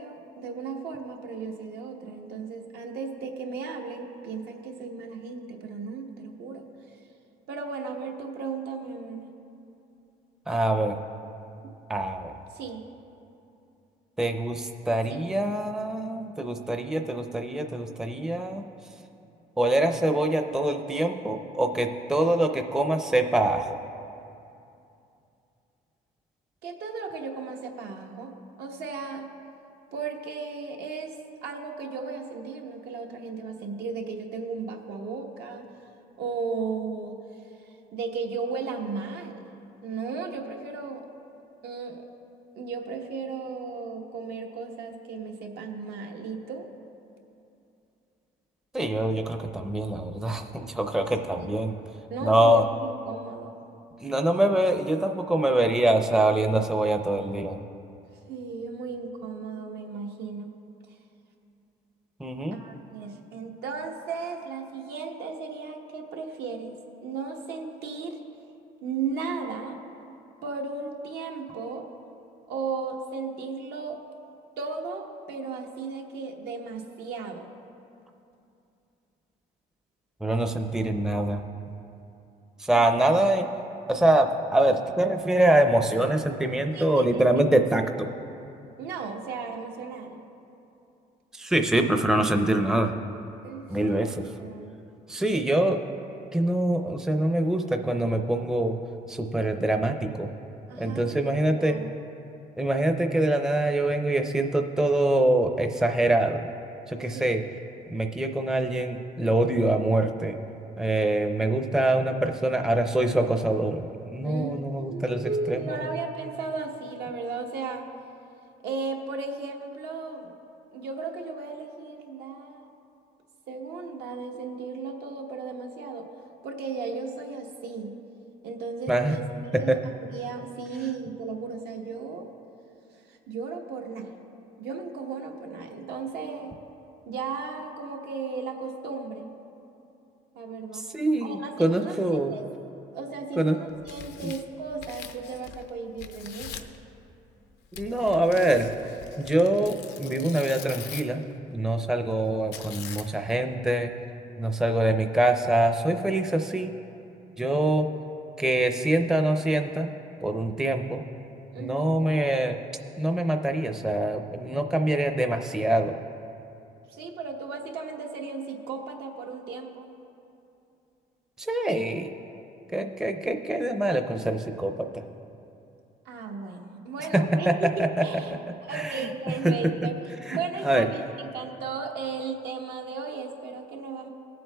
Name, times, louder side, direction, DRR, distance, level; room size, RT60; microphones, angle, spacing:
voice 1, 0.0-6.6 7.5-9.3 12.5-12.9 26.6-28.3 28.6-29.3 29.9-35.7 36.2-37.2 37.6-39.5 39.8-41.0 41.6-42.0 42.6-46.7 51.3-51.5 52.1-53.6 58.3-60.6 62.5-66.7 67.0-68.2 68.8-69.8 70.4-71.8 72.5-74.0 74.6-77.5 82.7-82.8 86.7-87.2 88.8-90.2 93.4-94.1 94.4-94.8 100.7-101.9 107.1-107.3 114.2-117.9 118.6-120.4 120.7-122.7 123.5-126.1 126.4-128.0 128.4-132.3 133.1-134.1 134.6-136.5 137.1-139.3 140.3-140.9 141.2-142.5 142.9-146.7 161.5-162.0 166.9-169.9 176.0-177.5 177.8-178.3 178.6-180.0 180.3-184.1, right 4 dB, 75° right, 2 dB, 1.1 m, -35 dB
voice 2, 10.5-11.0 11.9-12.3 14.2-18.7 19.6-23.8 48.7-51.7 52.2-52.6 54.0-57.6 62.2-62.6 80.2-81.4 82.6-83.5 83.9-88.1 91.3-92.9 93.7-94.1 95.1-95.8 96.3-98.8 99.1-100.3 100.8-101.8 102.6-106.5 106.9-107.4 107.9-110.3 110.8-115.9 128.9-129.2 129.7-129.8 140.9-142.3 143.4-143.6 147.8-148.7 149.2-151.2 151.5-153.9 154.4-156.7 157.4-157.9 158.4-159.9 160.2-161.0 161.6-162.6 163.0-166.0 171.5-172.1 172.7-175.0 177.1-177.5 178.7-179.1 179.4-179.5 180.3-180.4 180.6-180.8, right 1 dB, 5° right, 5 dB, 0.5 m, -24 dB
Tearing, 143.7-145.7 146.0-146.8 147.7-151.2 152.5-153.3, left 9 dB, 85° left, 0.6 m, -42 dB
23.0 x 7.7 x 2.3 m, 2.7 s
cardioid pair, 110°, 17 cm